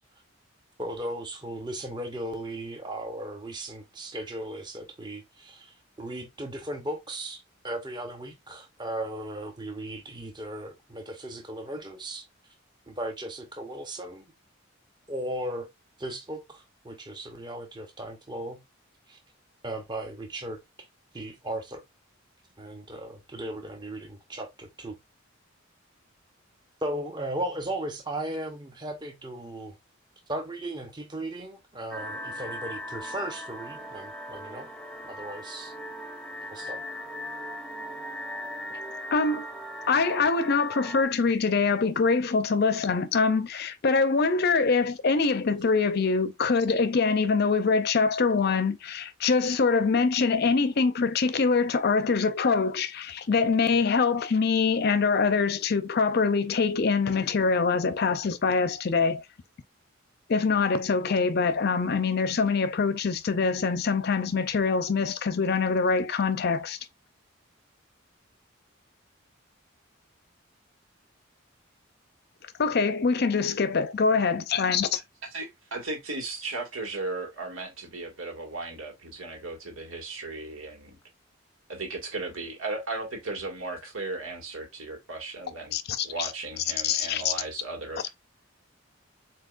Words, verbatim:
For those who listen regularly, our recent schedule is that we read two different books every other week. Uh, we read either Metaphysical Emergence by Jessica Wilson, or this book, which is The Reality of Time Flow uh, by Richard P. Arthur. And uh, today we're going to be reading chapter two. So, uh, well, as always, I am happy to start reading and keep reading. Uh, if anybody prefers to read, then let me know. Otherwise, we'll start. Um, I, I would not prefer to read today. I'll be grateful to listen. Um, but I wonder if any of the three of you could, again, even though we've read chapter one, just sort of mention anything particular to Arthur's approach that may help me and or others to properly take in the material as it passes by us today. If not, it's okay. But um, I mean, there's so many approaches to this, and sometimes material's missed because we don't have the right context. Okay, we can just skip it. Go ahead, it's fine. I think I think these chapters are, are meant to be a bit of a wind-up. He's going to go through the history, and I think it's going to be... I, I don't think there's a more clear answer to your question than watching him analyze other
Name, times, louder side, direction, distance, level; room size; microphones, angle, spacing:
voice 1, 0.8-12.2 12.9-14.3 15.1-15.7 16.0-18.6 19.1-19.2 19.6-20.6 21.1-21.8 22.6-25.0 26.8-29.8 30.3-34.7 35.0-35.7 36.5-36.8, right 1 dB, 20° right, 0.9 m, -36 dB
sound 1, 31.9-41.0, equal, 5° left, 0.7 m, -38 dB
voice 2, 39.1-39.4 39.9-59.2 60.3-66.8 72.6-75.0 85.7-86.3 86.8-87.3 88.0-88.1, left 4 dB, 50° left, 0.5 m, -24 dB
voice 3, 75.2-81.0 81.7-85.8 86.0-88.1, right 3 dB, 80° right, 1.9 m, -36 dB
7.4 x 2.8 x 2.5 m
head